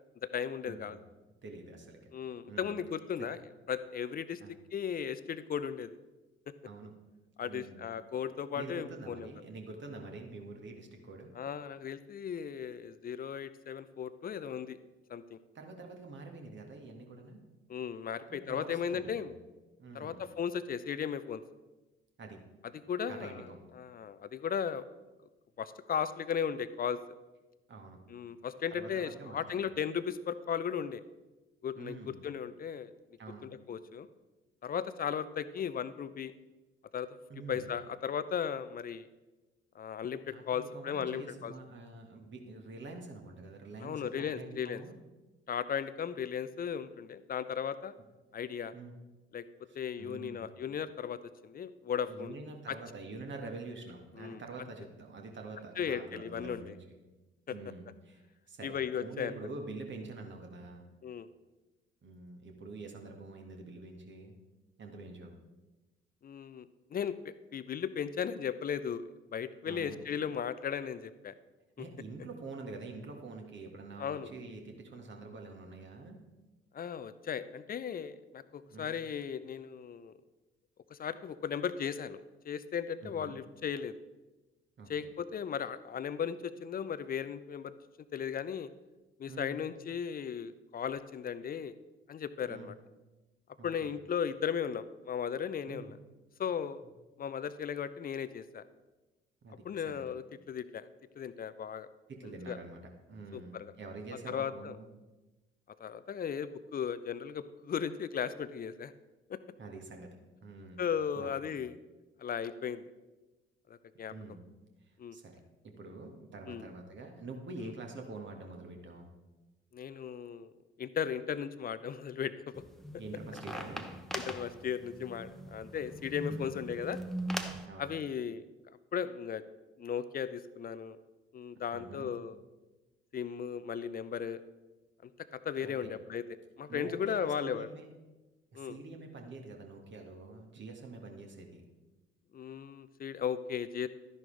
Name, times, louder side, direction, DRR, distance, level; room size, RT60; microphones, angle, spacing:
voice 1, 0.2-1.0 2.1-3.4 3.7-6.0 7.4-9.3 11.3-14.8 15.1-15.4 17.7-19.3 19.9-21.4 22.9-24.9 25.6-27.0 28.1-31.0 31.6-32.9 33.4-34.1 34.6-36.3 36.9-37.1 37.5-39.1 39.7-41.5 43.8-44.8 45.5-47.9 48.3-48.7 49.3-49.4 49.7-52.4 52.7-52.8 54.2-54.4 55.8-56.8 57.5-57.6 58.6-59.4 61.0-61.3 66.2-69.0 69.3-71.3 71.8-71.9 74.0-74.3 76.7-80.1 80.9-83.9 84.9-87.7 88.1-88.7 89.2-91.7 92.1-92.7 93.6-96.0 96.4-96.8 97.2-98.6 99.6-100.8 101.2-101.9 102.2-102.6 103.3-103.7 104.3-104.8 105.8-108.9 109.3-109.4 110.8-111.7 112.2-112.8 113.7-114.1 115.0-115.2 116.5-116.7 117.6-117.7 119.7-120.5 120.8-122.6 124.1-127.0 127.8-128.5 128.9-129.4 129.8-131.0 131.3-132.4 133.1-134.4 135.0-136.2 136.6-137.7 138.5-138.8 142.3-143.9, left 7 dB, 30° left, 14 dB, 0.6 m, -36 dB
voice 2, 1.4-2.0 2.5-2.7 4.4-4.5 6.6-6.9 7.4-7.8 8.5-11.3 15.5-17.4 18.3-19.4 19.8-20.2 22.2-22.4 23.1-23.6 27.7-28.0 28.7-29.4 31.8-32.2 33.2-33.5 37.3-37.6 40.3-44.9 48.7-49.0 50.0-50.5 52.1-56.8 57.5-58.2 58.5-60.9 62.0-64.3 64.8-65.3 69.6-70.0 71.8-76.2 78.7-79.0 83.0-83.4 84.8-85.1 89.3-89.6 92.5-92.7 93.6-93.9 95.7-95.9 99.4-100.0 102.1-102.8 103.1-104.9 109.6-110.2 110.4-110.9 111.1-111.6 114.1-114.4 115.1-115.4 115.6-119.1 123.0-123.9 126.3-126.7 127.6-127.9 131.7-132.1 135.6-135.9 136.7-137.9 138.5-141.6, right 3 dB, 40° right, 2 dB, 1.9 m, -46 dB
sound 1, 122.5-127.7, equal, ahead, 1.0 m, -41 dB
12.5 x 10.5 x 3.4 m, 1.1 s
figure-of-eight pair, 50°, 29 cm